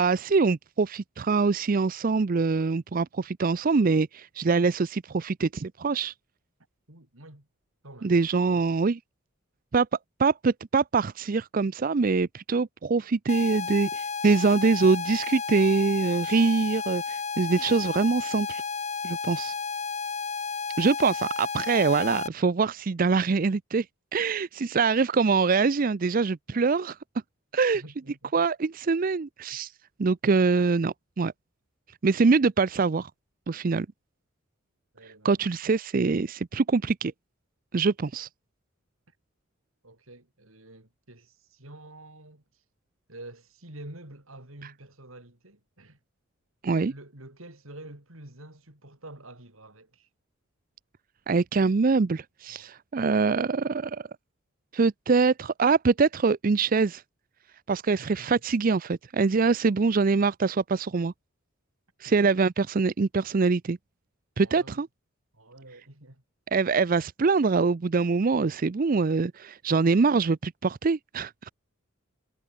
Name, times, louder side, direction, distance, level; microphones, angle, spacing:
voice 1, 0.0-6.1 8.0-9.0 9.7-9.9 10.2-18.6 19.0-19.5 20.8-23.9 24.1-27.0 27.5-27.8 28.3-29.7 30.0-31.3 32.0-33.1 33.5-33.9 35.2-37.1 37.7-38.3 46.6-46.9 51.3-54.1 54.7-57.0 57.7-61.1 62.0-63.8 64.4-64.9 66.5-71.5, right 4 dB, 40° right, 0.5 m, -24 dB
voice 2, 6.9-7.5 7.8-8.1 8.4-8.8 27.7-28.3 34.9-35.5 39.8-42.4 43.1-46.0 46.9-50.1 52.5-52.7 58.0-58.3 62.1-62.2 64.4-64.8 65.3-66.2, right 1 dB, 80° right, 5.2 m, -48 dB
sound 1, 13.3-22.3, left 5 dB, 35° left, 1.6 m, -32 dB
head